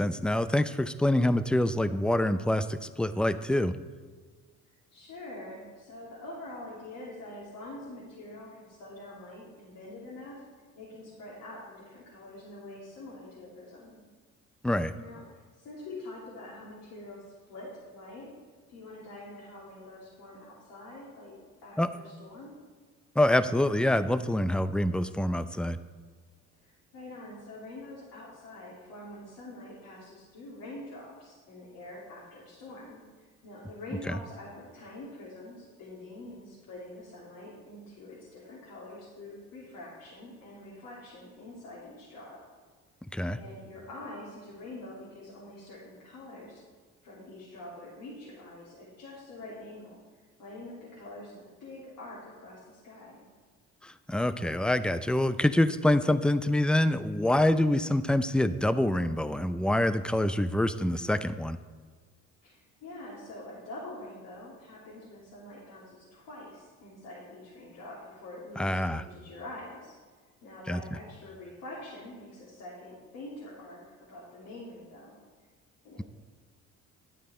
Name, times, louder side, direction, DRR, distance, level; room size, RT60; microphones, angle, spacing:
voice 1, 0.0-3.7 14.6-14.9 21.8-21.9 23.2-25.8 34.1-34.2 43.1-43.4 53.8-61.6 68.6-69.0 70.7-70.8, left 1 dB, 5° left, 13 dB, 0.5 m, -26 dB
voice 2, 4.6-10.4 10.7-14.0 15.0-18.3 18.7-21.3 21.6-22.5 26.6-42.4 43.3-46.6 47.0-50.0 50.4-53.3 62.4-69.9 70.4-73.8 74.1-75.2 75.8-76.0, left 1 dB, 70° left, -7 dB, 3.2 m, -45 dB
11.0 x 8.9 x 4.3 m, 1.5 s
supercardioid pair, 80°, 33 cm